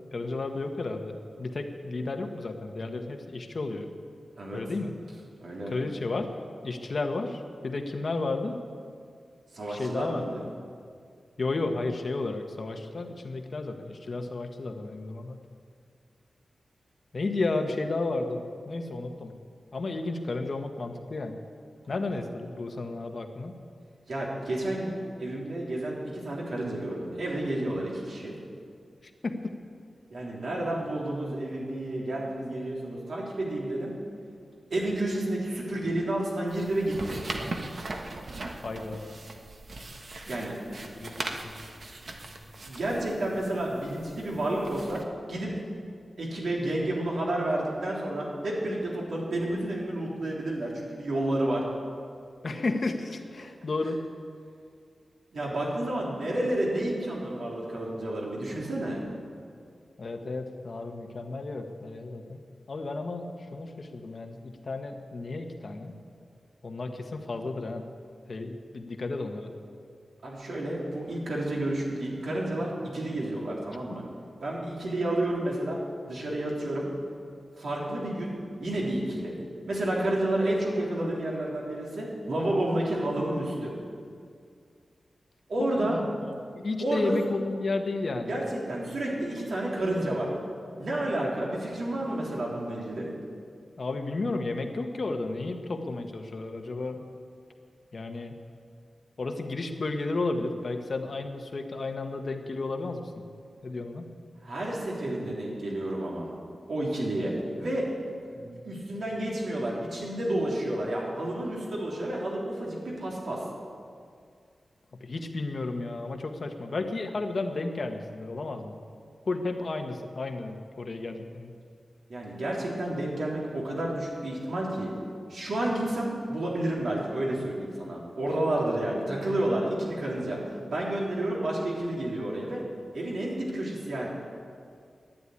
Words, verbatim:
Karıncalarda yok herhalde. Bir tek lider yok mu zaten? Diğerlerinin hepsi işçi oluyor. Evet. Öyle değil mi? Aynen. Kraliçe var, işçiler var. Bir de kimler vardı? Savaşçılar şey daha vardı. Yo yo hayır şey olarak savaşçılar içindekiler zaten. İşçiler savaşçı zaten aynı zamanda. Neydi ya bir şey daha vardı. Neyse unuttum. Ama ilginç karınca olmak mantıklı yani. Nereden esti bu sana abi aklına? Ya geçen gün evimde gezen iki tane karınca gördüm. Evde geliyorlar iki kişi. Yani nereden buldunuz evimi, geldiniz geliyorsunuz, takip edeyim dedim. Evin köşesindeki süpürgenin altından girdi ve gitti. Hayda. Yani gerçekten mesela bilinçli bir varlık olsa gidip ekibe, genge bunu haber verdikten sonra hep birlikte toplanıp benim bütün evimi lootlayabilirler. Çünkü bir yolları var. Doğru. Ya baktığın zaman nerelere ne imkanları vardır karıncaları bir düşünsene. Evet evet abi mükemmel yaratıklar ya zaten. Abi ben ama şunu şaşırdım yani iki tane niye iki tane? Onlar kesin fazladır ha. Bir dikkat et onlara. Abi şöyle bu ilk karınca görüşüm değil. Karıncalar ikili geziyorlar tamam mı? Ben bir ikiliyi alıyorum mesela dışarıya atıyorum. Farklı bir gün yine bir ikili. Mesela karıncaların en çok yakaladığım yerlerden birisi lavabomdaki halının üstü. Orada hiç de yemek olan yer değil yani. Gerçekten sürekli iki tane karınca var. Ne alaka? Bir fikrin var mı mesela bununla ilgili? Abi bilmiyorum yemek yok ki orada. Neyi toplamaya çalışıyorlar acaba? Yani orası giriş bölgeleri olabilir. Belki sen aynı sürekli aynı anda denk geliyor olamaz mısın? Ne diyorsun lan? Her seferinde denk geliyorum ama o ikiliye. Ve üstünden geçmiyorlar. İçinde dolaşıyorlar. Yani halının üstünde dolaşıyorlar ve halı ufacık bir paspas. Abi hiç bilmiyorum ya ama çok saçma. Belki harbiden denk gelmişsindir olamaz mı? Full hep aynısı, aynı oraya geldik. Yani gerçekten denk gelmek o kadar düşük bir ihtimal ki şu an gitsem bulabilirim belki öyle söyleyeyim sana. Oradalardır yani takılıyorlar ikili karınca. Ben gönderiyorum başka ikili geliyor oraya ve evin en dip köşesi yani.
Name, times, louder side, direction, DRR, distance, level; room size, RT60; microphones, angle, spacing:
voice 1, 0.1-3.9 4.5-4.9 5.7-6.3 6.6-8.6 9.7-10.2 11.4-15.4 17.1-19.3 19.7-21.4 21.9-23.5 29.2-29.6 38.6-39.2 40.8-41.5 52.4-54.0 60.0-62.4 62.7-66.0 66.6-67.9 68.3-69.5 85.6-86.0 86.5-88.4 93.8-97.0 97.9-98.3 99.2-103.2 103.6-104.1 115.0-118.8 119.3-121.5, left 3 dB, 45° left, 5 dB, 1.1 m, -33 dB
voice 2, 5.4-5.7 9.5-10.4 21.9-22.0 24.1-28.3 30.1-34.0 34.7-37.2 40.3-40.5 42.6-45.0 45.3-45.5 46.2-51.6 53.8-53.9 55.3-59.0 70.2-74.0 74.4-75.8 76.1-76.9 77.6-78.3 78.6-79.3 79.7-83.7 85.5-86.0 86.8-87.2 88.3-90.3 90.8-93.1 104.4-106.3 106.7-107.9 108.3-113.4 122.1-124.9 125.3-130.4 130.7-132.6 132.9-134.1, right 1 dB, 70° right, -3 dB, 3.7 m, -30 dB
sound 1, 36.5-45.0, right 2 dB, 50° right, 1.3 m, -40 dB
11.5 x 11.5 x 9.6 m, 2.2 s
wide cardioid pair, 155°, 0 cm